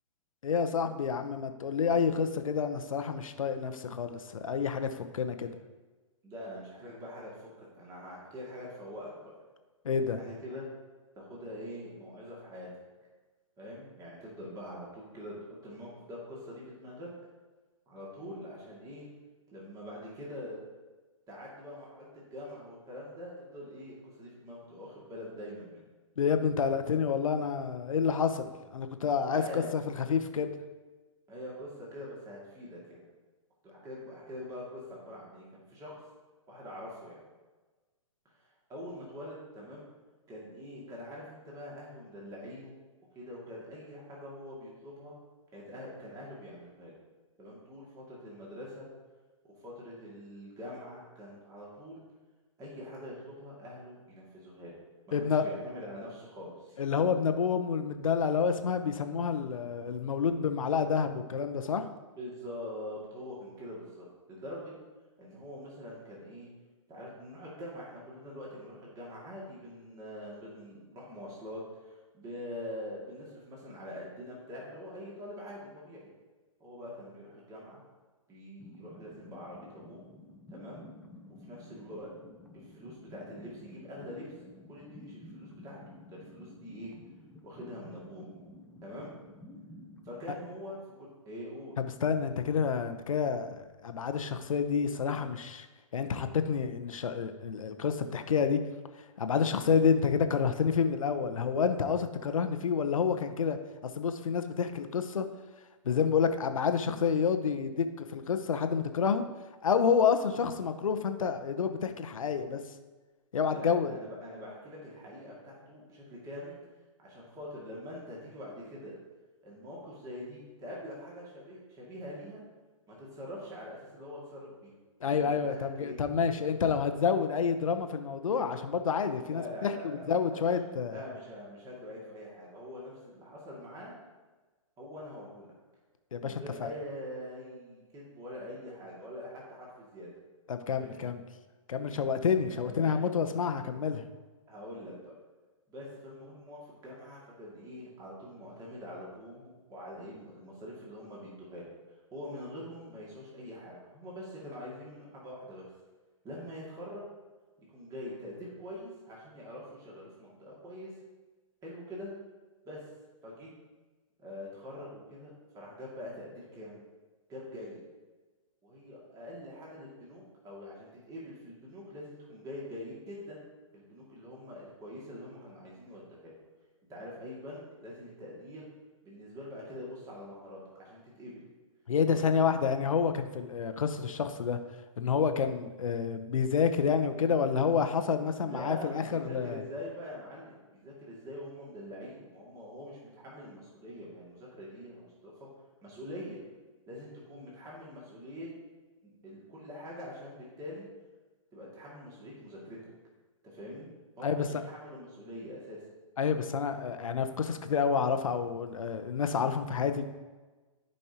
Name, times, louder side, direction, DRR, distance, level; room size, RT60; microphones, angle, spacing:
voice 1, 0.4-5.5 9.8-10.2 26.2-30.5 55.1-55.4 56.8-61.8 91.8-95.7 95.9-98.6 99.2-103.6 104.0-105.3 105.8-109.2 109.6-112.6 113.3-113.9 125.0-131.0 136.1-136.7 140.5-141.2 141.7-144.0 181.9-184.6 185.0-189.6 204.2-204.5 206.2-210.1, left 6 dB, 70° left, 8 dB, 0.8 m, -29 dB
voice 2, 6.2-9.3 9.9-10.7 11.1-12.7 13.6-17.1 17.9-19.0 19.5-20.6 21.3-25.8 29.3-29.8 31.3-33.0 33.6-36.0 36.5-37.2 38.3-39.9 40.3-42.7 43.1-45.1 45.5-47.0 47.4-48.9 49.6-52.0 52.6-54.7 55.2-56.8 62.1-64.7 65.2-66.5 66.9-76.0 76.6-77.8 78.3-80.0 80.5-80.8 81.5-82.1 82.7-84.3 84.7-85.8 86.1-86.9 87.4-88.4 88.8-89.1 90.0-91.8 113.5-116.6 117.0-118.9 119.4-122.4 122.9-124.7 125.0-126.0 129.1-130.4 130.8-133.9 134.8-135.5 136.2-140.1 140.8-141.1 142.6-143.0 144.5-145.1 145.7-151.6 152.1-155.7 156.2-157.1 157.7-160.9 161.6-162.1 162.7-162.8 163.2-163.5 164.2-166.8 167.3-167.8 168.6-173.4 173.7-176.3 176.9-178.7 179.0-181.4 182.1-182.6 188.4-195.5 195.8-196.4 196.9-198.5 199.0-200.9 201.5-202.8 203.4-203.9 204.2-205.8, left 1 dB, 20° right, -5 dB, 2.3 m, -44 dB
sound 1, 78.6-91.3, left 1 dB, 5° left, 0.8 m, -52 dB
14.5 x 5.3 x 2.9 m, 1.3 s
hypercardioid pair, 125°, 18 cm